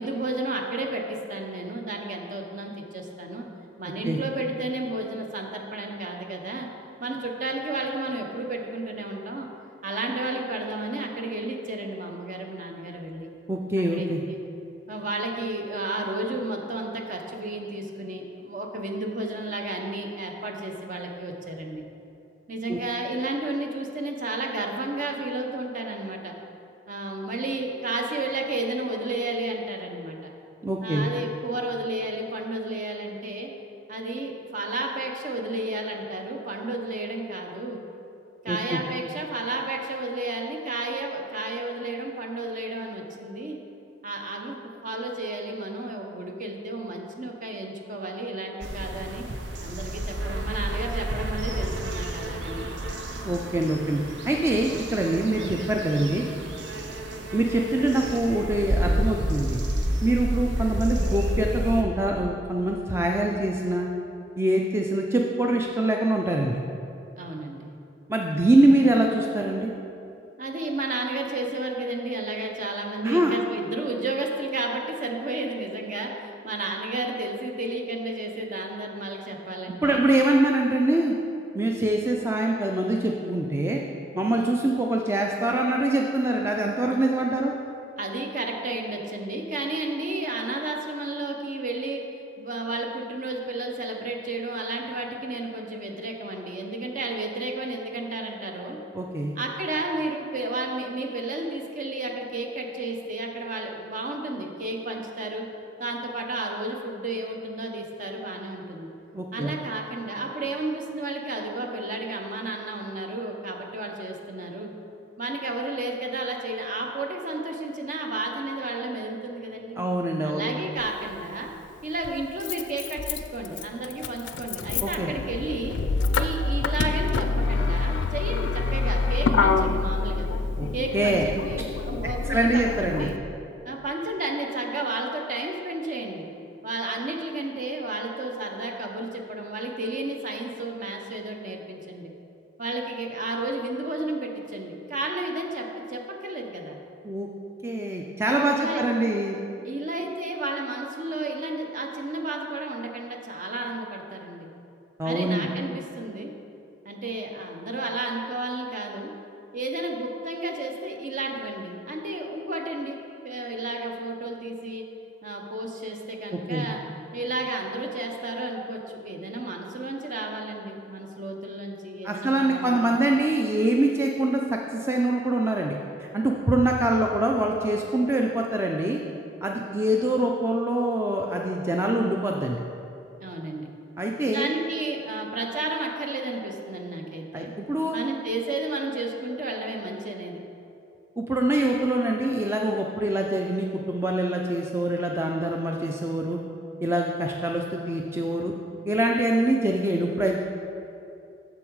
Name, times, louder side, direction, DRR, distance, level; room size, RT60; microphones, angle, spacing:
voice 1, 0.0-3.5 3.8-6.7 7.0-9.5 9.8-13.3 13.8-14.4 14.9-21.8 22.5-26.3 26.9-30.3 30.8-33.5 33.9-37.8 38.4-43.6 44.0-49.3 49.6-52.7 67.2-67.7 70.4-80.0 88.0-92.0 92.4-98.8 99.4-105.5 105.8-108.9 109.3-114.7 115.2-119.8 120.2-121.5 121.8-125.8 126.1-130.3 130.7-133.2 133.6-136.3 136.6-142.1 142.6-146.8 148.4-148.9 149.6-154.5 155.0-156.3 156.8-159.1 159.5-163.0 163.2-164.8 165.2-166.8 167.1-172.9 183.2-183.7 184.2-187.5 187.9-190.4, right 2 dB, 45° right, 2 dB, 0.8 m, -32 dB
voice 2, 13.5-14.2 22.7-22.8 30.6-31.1 38.5-38.8 53.2-56.3 57.3-59.6 60.0-63.9 64.4-66.6 68.1-69.7 73.0-73.3 79.8-81.2 81.5-83.8 84.1-87.5 98.9-99.4 109.1-109.5 119.8-120.5 124.8-125.1 130.6-130.7 130.9-131.2 132.3-133.1 147.0-147.3 147.6-149.4 155.0-155.5 166.3-166.7 172.0-179.0 179.4-182.6 184.0-184.5 187.3-188.0 191.2-196.4 196.8-198.5 198.9-200.4, right 1 dB, 15° right, 1 dB, 0.4 m, -24 dB
sound 1, 48.6-61.8, right 1 dB, 80° right, 0.7 m, -30 dB
Motor vehicle (road), 120.8-120.9 122.0-133.2, left 4 dB, 85° left, 0.4 m, -26 dB
7.2 x 7.1 x 4.6 m, 2.6 s
head